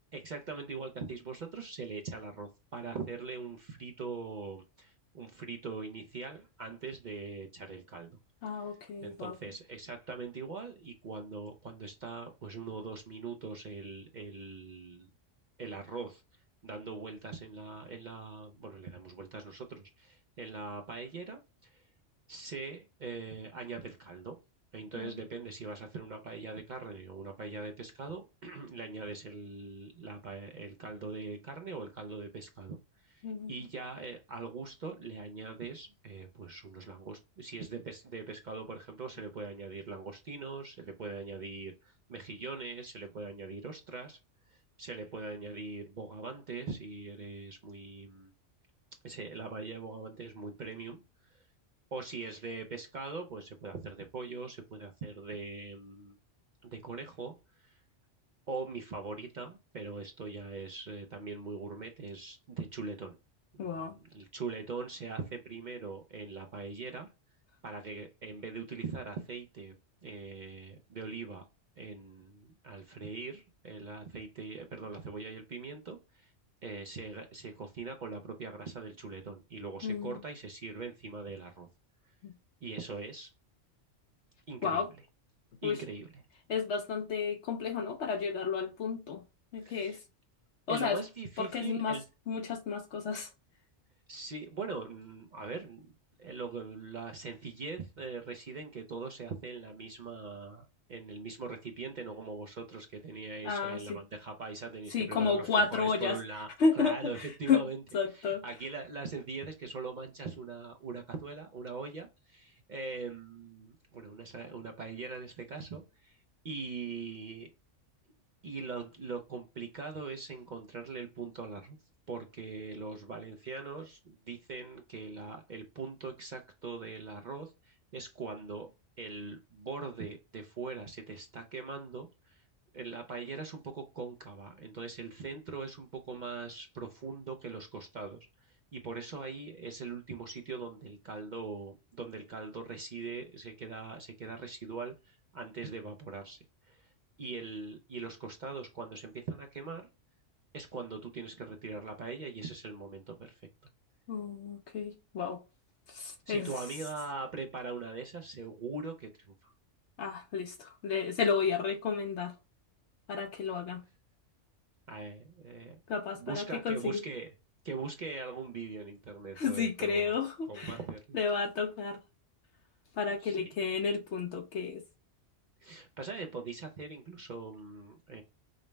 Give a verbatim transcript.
exactamente igual que hacéis vosotros, se le echa el arroz para hacerle un frito, un frito inicial antes de echar el caldo. Ah, ok. Entonces, exactamente igual, y cuando, cuando está pues uno o dos minutos el, el, el arroz dando vueltas en la, en la... Bueno, le damos vueltas nosotros en la paellera, se eh, añade el caldo. Entonces depende si vas a hacer una paella de carne o una paella de pescado, le añades el, la, el caldo de carne o el caldo de pescado. Uh-huh. Y ya eh, al gusto le añades eh, pues unos langostinos. Si es de, pes de pescado, por ejemplo, se le puede añadir langostinos, se le puede añadir mejillones, se le puede añadir ostras, se le puede añadir bogavante si eres muy... Ese, la paella de bogavante es muy premium. O si es de pescado, pues se puede hacer de pollo, se puede hacer de, de conejo. O mi favorita, pero esto ya es eh, también muy gourmet, es de chuletón. Wow. El chuletón se hace primero en la paellera para que en vez de utilizar aceite eh, de oliva en, al freír el aceite, perdón, la cebolla y el pimiento, eh, se, se cocina con la propia grasa del chuletón y luego se mm. corta y se sirve encima del arroz. Y eso es increíble, wow. increíble. Pues es bastante complejo, ¿no? Para llegarlo al punto de que es... O es sea, es porque es más, es... muchas más cosas. Sí, bueno, a ver, lo, la sencillez eh, reside en que todo se hace en la misma... en el mismo recipiente, no como vosotros que teníais ah, en sí. la bandeja paisa. Tenéis sí, que como cuatro ollas. La... Claro, efectivamente. Exacto. Aquí la, la sencillez es que solo manchas una, una cazuela, una olla, eh, bueno, una, una paellera en este caso, y, y lo, lo complicado es encontrarle el punto al arroz, porque los valencianos dicen que la, el punto exacto del arroz es cuando el borde de fuera se te está quemando. La paellera es un poco cóncava, entonces el centro es un poco más profundo que los costados y por eso ahí es el último sitio donde el caldo, donde el caldo reside, se queda, se queda residual antes de evaporarse. Y, el, y los costados, cuando se empiezan a quemar, es cuando tú tienes que retirar la paella y ese es el momento perfecto. Oh, ok, wow. Si es... tu amiga prepara una de esas, seguro que triunfa. Ah, listo. Le, se lo voy a recomendar para que lo hagan. Eh, eh, Capaz para busca, que, que, busque, que busque algún vídeo en internet. Sí, creo. Cómo, cómo le va a tocar para que sí. le quede en el punto que es. Pasa que podéis hacer incluso... Eh,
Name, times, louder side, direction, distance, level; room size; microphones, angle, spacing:
voice 1, 0.1-8.1 8.6-8.7 9.0-15.1 15.6-16.2 16.6-21.8 22.3-24.4 24.7-32.8 33.0-44.2 44.5-48.3 49.0-51.0 51.3-51.4 51.9-56.2 56.6-57.8 58.5-63.2 63.5-67.1 67.6-69.7 70.0-71.4 71.8-76.3 76.6-81.7 82.1-82.2 82.6-83.3 84.5-84.8 85.6-86.1 89.6-90.0 90.7-92.0 94.1-95.9 96.2-106.5 106.7-107.8 108.1-116.2 116.4-117.5 118.4-121.8 122.1-128.7 129.0-132.4 132.7-146.9 147.2-149.9 150.5-153.5 156.3-159.5 164.9-165.8 166.1-167.3 167.6-170.1 170.5-171.2 173.2-173.5 175.6-178.2, right 4 dB, 50° right, 0.5 m, -42 dB
voice 2, 8.4-9.3 25.0-25.2 33.2-33.5 63.6-64.0 79.8-80.2 82.2-82.3 84.6-84.9 85.6-85.8 86.5-89.2 89.5-90.0 90.7-91.0 91.4-92.0 92.3-93.3 103.4-104.0 104.9-106.2 106.6-107.6 107.9-108.4 154.1-155.4 155.9-156.5 160.0-162.3 163.1-163.8 165.9-167.0 169.4-170.8 171.1-172.0 172.9-174.8, left 5 dB, 70° left, 0.9 m, -32 dB
5.1 x 2.1 x 3.2 m
omnidirectional pair, 1.3 m